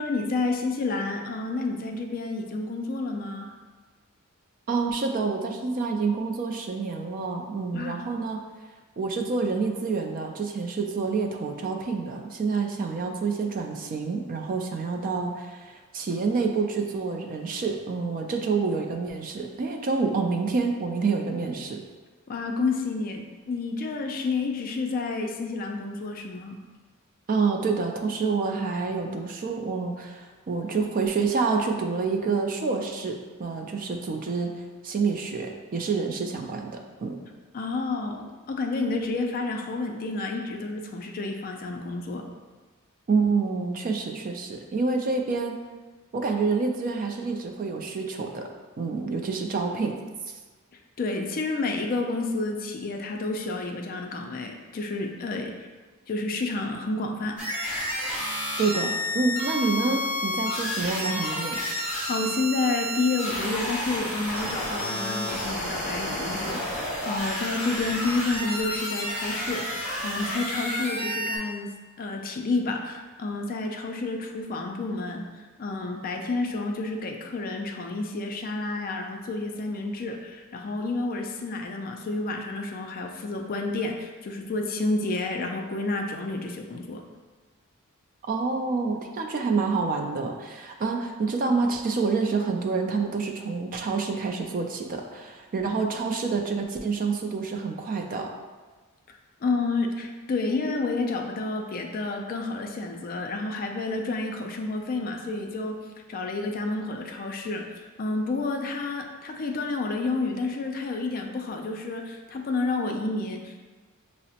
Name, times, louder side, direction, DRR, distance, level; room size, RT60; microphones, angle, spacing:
voice 1, 0.0-3.5 7.7-8.0 22.3-26.6 37.5-42.2 50.7-55.5 56.1-57.4 62.1-71.7 72.0-75.3 75.6-87.0 99.1-105.8 106.1-113.6, left 3 dB, 40° left, 3 dB, 0.4 m, -30 dB
voice 2, 4.7-8.4 9.0-21.8 27.3-34.5 34.8-37.2 43.1-45.6 46.1-48.5 48.8-50.0 58.6-61.6 88.3-98.3, right 4 dB, 40° right, 3 dB, 0.3 m, -28 dB
sound 1, 57.4-71.4, left 1 dB, 5° right, 1.2 m, -30 dB
5.7 x 2.0 x 2.8 m, 1.3 s
head